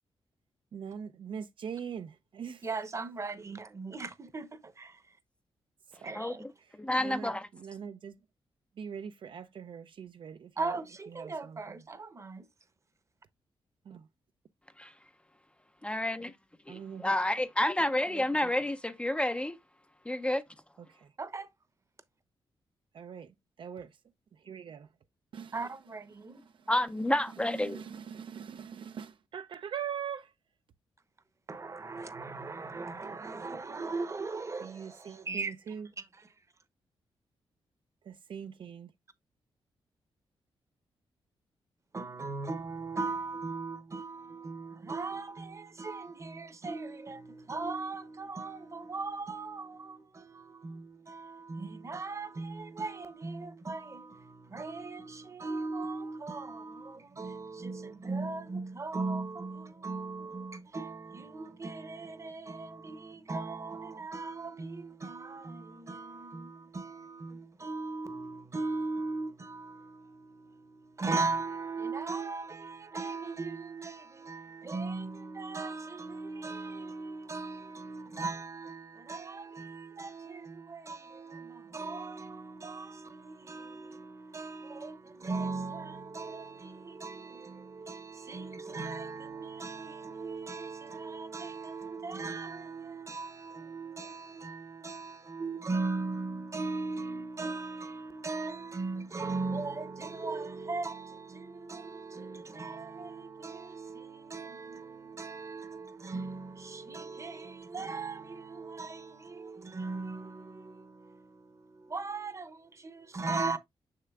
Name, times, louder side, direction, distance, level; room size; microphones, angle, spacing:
voice 1, 0.7-2.6 5.9-6.1 7.0-8.2 8.8-10.7 11.1-11.8 13.9-14.1 16.7-17.1 18.1-18.5 20.8-21.1 23.0-23.3 23.6-23.9 24.5-24.9 25.3-25.6 26.6-26.7 27.5-30.3 34.6-35.9 38.1-38.9, right 7 dB, 60° right, 0.5 m, -42 dB
voice 2, 2.6-5.2 6.0-6.4 10.6-12.5 21.2-21.5 25.5-26.4 31.5-36.3 41.9-113.6, right 3 dB, 30° right, 0.8 m, -38 dB
voice 3, 6.2-6.5 6.8-7.5 14.8-14.9 15.8-16.3 16.7-19.6 20.1-20.4 26.7-27.8, left 1 dB, 10° left, 0.5 m, -30 dB
6.6 x 6.5 x 2.3 m
cardioid pair, 95°, 10 cm